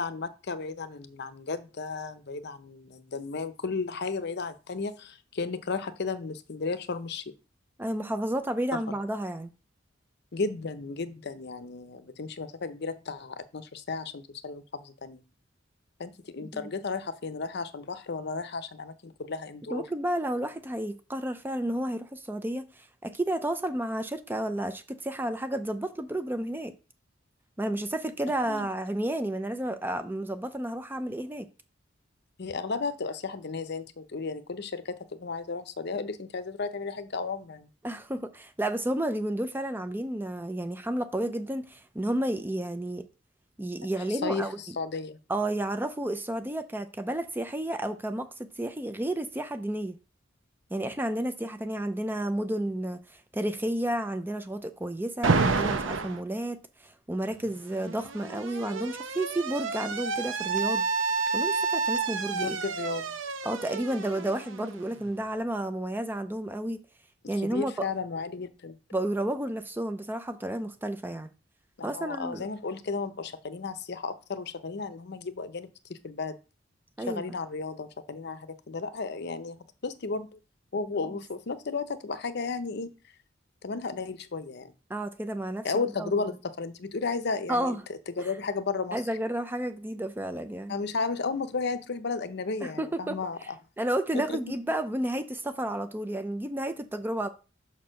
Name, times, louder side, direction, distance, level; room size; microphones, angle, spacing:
voice 1, 0.0-7.3 8.7-8.8 10.3-15.2 16.0-19.8 28.5-28.7 32.4-37.7 44.1-45.2 62.3-63.1 67.2-68.8 71.8-76.4 77.1-79.6 79.8-80.4 80.7-82.9 83.6-84.7 85.6-87.8 88.1-89.0 90.7-93.6 94.1-94.5, left 4 dB, 60° left, 0.7 m, -34 dB
voice 2, 7.8-9.5 16.5-16.7 19.7-26.7 27.6-31.5 37.8-43.1 43.6-44.6 45.3-50.0 50.7-60.8 61.3-62.6 63.4-66.8 67.3-67.9 68.9-71.3 71.8-72.5 77.0-77.2 84.9-85.7 86.0-86.2 87.5-87.8 88.2-88.3 88.9-90.7 92.6-93.2 93.8-97.3, right 1 dB, 10° right, 0.5 m, -31 dB
Alarm, 55.2-56.2 57.4-65.1, right 4 dB, 85° right, 0.8 m, -30 dB
5.5 x 4.4 x 6.3 m
head